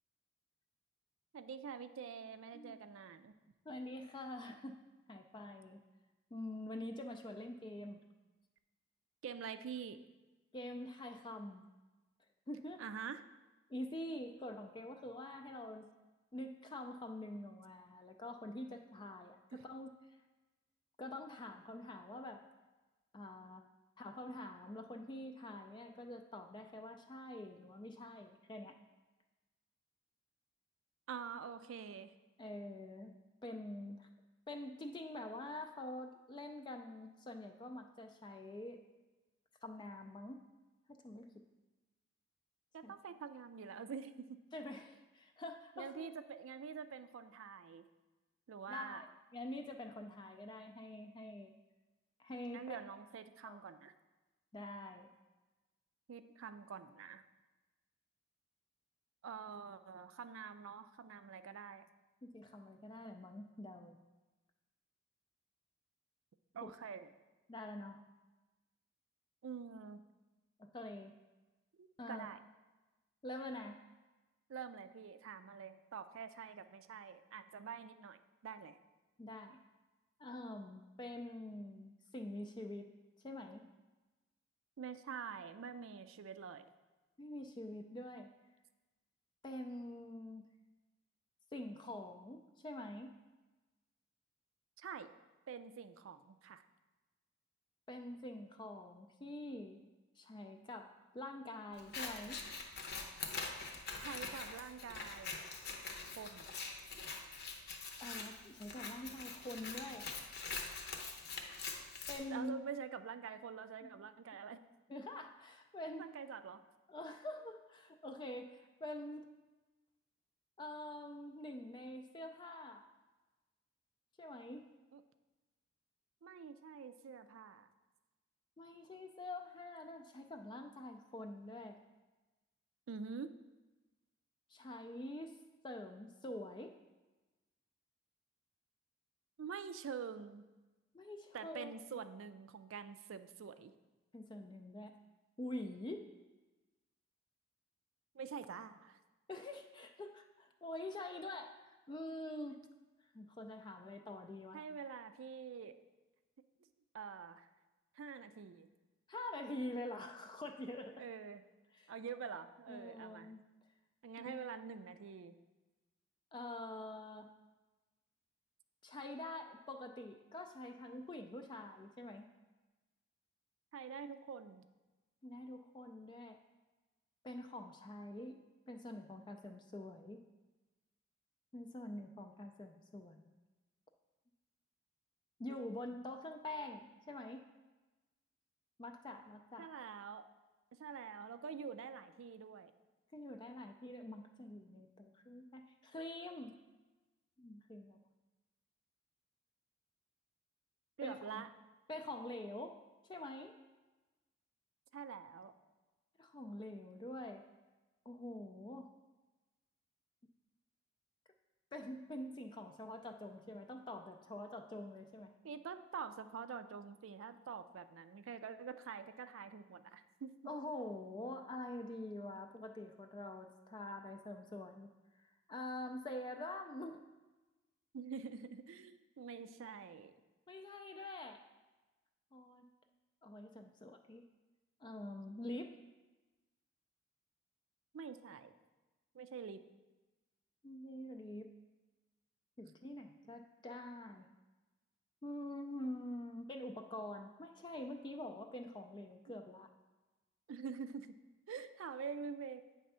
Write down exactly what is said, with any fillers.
สวัสดีค่ะพี่เจไม่ได้เจอกันนานสวัสดีค่ะหายไปอืมวันนี้จะมาชวนเล่นเกมเกมอะไรพี่เกมทายคอ่ะฮะำ easy กฎของเกมก็คือว่าให้เรานึกคำคำหนึ่งออกมาแล้วก็คนที่จะทายอ่ะก็ต้องก็ต้องถามคำถามว่าแบบอ่าถามคำถามแล้วคนที่ทายเนี่ยก็จะตอบได้แค่ว่าใช่หรือว่าไม่ใช่แค่เนี้ยอ๋อโอเคเออเป็นเป็นจริงๆแบบว่าเขาเล่นกันส่วนใหญ่ก็มักจะใช้คำนามมั้งถ้าจำไม่ผิด ก็ต้องเป็นคำนามอยู่แล้วสิ ใช่ไหม งั้นพี่จะเป็นงั้นพี่จะเป็นคนไทยหรือว่าได้งั้นนี่จะเป็นคนไทยก็ได้ให้ให้ให้งั้นเดี๋เป็นยวน้องเซตคำก่อนนะได้เซตคำก่อนนะเอ่อคำนามเนาะคำนามอะไรก็ได้จริงๆคำอะไรก็ได้แหละมั้งเดาถูกโอเคได้แล้วเนาะอืมโอเคเออก็ได้เริ่มแล้วนะเริ่มเลยพี่ถามมาเลยตอบแค่ใช่กับไม่ใช่อาจจะใบ้นิดหน่อยได้เลยได้เออเป็นสิ่งมีชีวิตใช่ไหมไม่ใช่ไม่มีชีวิตเลยไม่มีชีวิตด้วยเป็นสิ่งของใช่ไหมใช่เป็นสิ่งของค่ะ เป็นสิ่งของที่ใช้กับร่างกายใช่ไหมใช้กับร่างกายคนเออใช้กับร่างกายคนด้วยเป็น แล้วเราไม่ใช้กับร่างกายคนเราใช้กับร่างกายอะไร เป็น ร่างกายสัตว์เหรอเออโอเคเป็นเอ่อหนึ่งในเสื้อผ้าใช่ไหมอืมไม่ใช่เสื้อผ้าไม่ใช่เสื้อผ้านะใช้กับร่างกายคนด้วยอือหือใช้เสริมสวยไม่เชิงไม่ใช่แต่เป็นส่วนหนึ่งของการเสริมสวยเป็นส่วนหนึ่งด้วยหวี ไม่ใช่จ้า โอ้ยใช่ด้วยอืมคนจะถามอะไรต่อดีวะให้เวลาพี่เอ่อห้านาทีห้านาทีเลยเหรอโคตรเยอะเออเอาเยอะไปเหรอเออเอามางั้นให้เวลาหนึ่งนาทีเออใช้ได้ปกติก็ใช้ทั้งผู้หญิงผู้ชายใช่ไหมใช้ได้ทุกคนได้ทุกคนด้วยเป็นของใช้เป็นส่วนหนึ่งของการเสริมสวยเป็นส่วนหนึ่งของการเสริมสวยอยู่บนโต๊ะเครื่องแป้งใช่ไหมมักจะมักจะใช่แล้วใช่แล้วแล้วก็อยู่ได้หลายที่ด้วยก็อยู่ได้หลายที่เลยมักจะอยู่ในโต๊ะเครื่องแป้งครีมอืมครีมอะไรเป็นของเกือบละเป็นของเหลวใช่ไหมใช่แล้วเป็นของเหลวด้วยโอ้โหเป็นเป็นสิ่งของเฉพาะเจาะจงใช่ไหมต้องตอบแบบเฉพาะเจาะจงเลยใช่ไหมพี่ต้องตอบเฉพาะเจาะจงสิถ้าตอบแบบนั้นใครก็ก็ทายก็ก็ทายถูกหมดอ่ะ โอ้โหอะไรดีวะปกติคนเราทาอะไรเสริมสวยอ่าเซรั่ม ไม่ใช่ไม่ใช่ด้วยโอ้ยเอาไว้เสริมสวยเอ่อลิปไม่ใช่ไม่ใช่ลิปไม่ลิปอยู่ที่ไหนก็ได้อืมเป็นอุปกรณ์ไม่ใช่เมื่อกี้บอกว่าเป็นของเหลวเกือบละ ถามเองลืมเอง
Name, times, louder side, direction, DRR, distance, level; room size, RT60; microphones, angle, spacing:
voice 1, 1.3-3.3 9.2-10.0 12.8-13.2 19.5-19.6 31.1-32.1 42.7-44.4 45.8-47.9 48.5-49.0 52.5-53.9 56.1-57.2 59.2-61.9 66.5-67.1 69.4-70.0 71.8-72.4 74.5-78.8 84.8-86.7 94.8-95.1 95.5-96.6 104.0-105.4 106.2-106.5 112.3-114.6 116.0-116.6 124.9-125.0 126.2-127.7 132.9-133.3 139.4-140.4 141.3-143.7 148.1-149.0 154.5-155.8 156.9-157.5 157.9-158.7 160.9-161.4 161.9-163.3 164.0-165.3 173.7-174.7 189.6-190.3 190.7-192.7 201.0-201.5 204.9-205.5 215.4-220.5 227.9-230.1 237.9-238.5 239.1-239.6 250.5-251.2 251.5-252.6, right 6 dB, 85° right, 12 dB, 0.4 m, -46 dB
voice 2, 3.7-4.7 5.1-5.8 6.3-8.0 10.5-11.6 12.5-12.8 13.7-15.9 16.3-19.9 21.0-22.4 23.1-23.6 24.0-28.8 32.4-33.1 33.4-34.1 34.5-38.8 39.6-40.4 40.9-41.3 42.8-42.9 44.5-46.1 48.7-49.1 49.3-51.5 52.2-52.8 53.4-53.6 54.5-55.1 62.2-64.0 67.5-68.0 70.6-71.1 72.0-72.3 73.2-73.8 79.2-79.6 80.2-82.9 83.2-83.6 87.2-88.3 89.4-90.5 91.5-93.1 97.9-99.8 100.2-102.4 108.0-110.1 112.1-112.6 113.8-114.0 114.9-116.1 116.9-119.3 120.6-122.9 124.2-124.6 128.6-131.8 134.5-135.4 135.6-136.7 140.9-142.0 144.1-144.9 145.4-146.2 149.3-152.6 153.1-154.6 159.1-161.0 161.7-161.9 162.7-163.4 164.2-164.4 166.3-167.3 168.8-172.3 175.2-176.4 177.2-178.4 178.7-180.2 181.5-183.3 185.4-187.4 188.8-189.7 193.1-196.6 197.4-198.0 201.0-201.4 201.9-202.8 203.0-203.5 206.2-207.4 208.1-208.9 211.7-215.3 220.5-227.0 230.5-231.4 232.3-232.7 233.2-234.2 234.8-235.8 240.6-241.5 242.6-244.3 245.2-249.7, left 1 dB, 25° left, 6 dB, 0.3 m, -46 dB
Scissors, 101.8-112.2, left 4 dB, 50° left, 0.8 m, -44 dB
8.5 x 3.4 x 5.5 m, 1.1 s
head